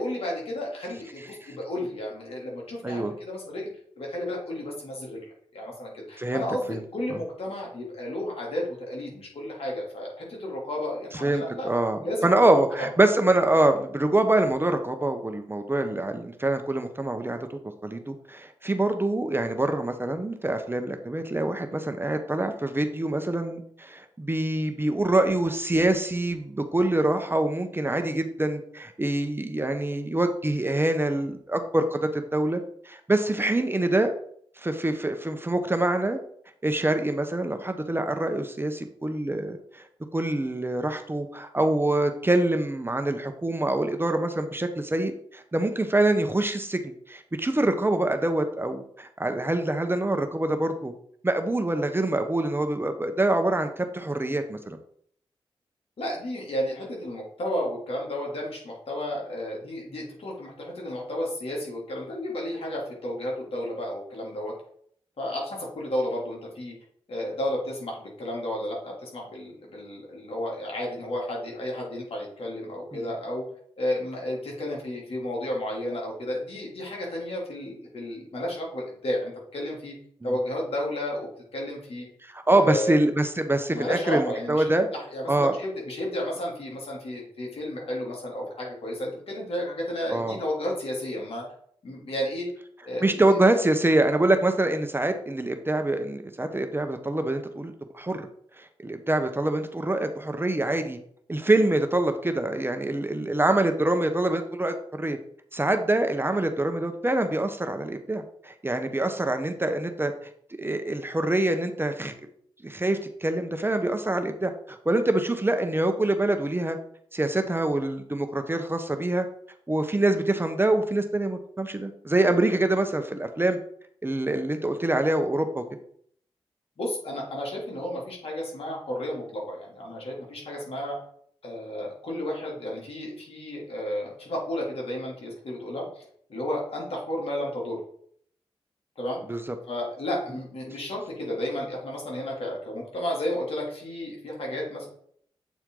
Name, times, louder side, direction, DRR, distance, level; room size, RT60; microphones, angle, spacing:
voice 1, 0.0-3.7 3.9-5.2 5.5-12.9 56.0-64.5 65.2-66.7 67.1-73.4 73.8-80.0 80.2-82.1 82.5-83.0 83.7-91.4 91.8-92.5 92.8-93.4 126.8-131.0 131.4-135.8 136.3-137.8 139.0-139.2 139.7-144.9, left 1 dB, 70° left, -2 dB, 2.9 m, -32 dB
voice 2, 11.2-17.4 17.8-34.1 34.6-36.2 36.6-39.9 40.1-50.9 51.2-54.8 72.9-73.1 80.2-80.3 82.3-84.9 85.3-85.6 90.1-90.4 93.0-98.3 98.6-101.0 101.3-105.2 105.5-110.1 110.6-112.1 112.6-116.8 117.1-119.2 119.7-123.6 124.0-125.6 139.3-139.4, right 1 dB, 20° right, 7 dB, 1.0 m, -25 dB
8.2 x 4.5 x 3.8 m, 0.64 s
cardioid pair, 45°, 10 cm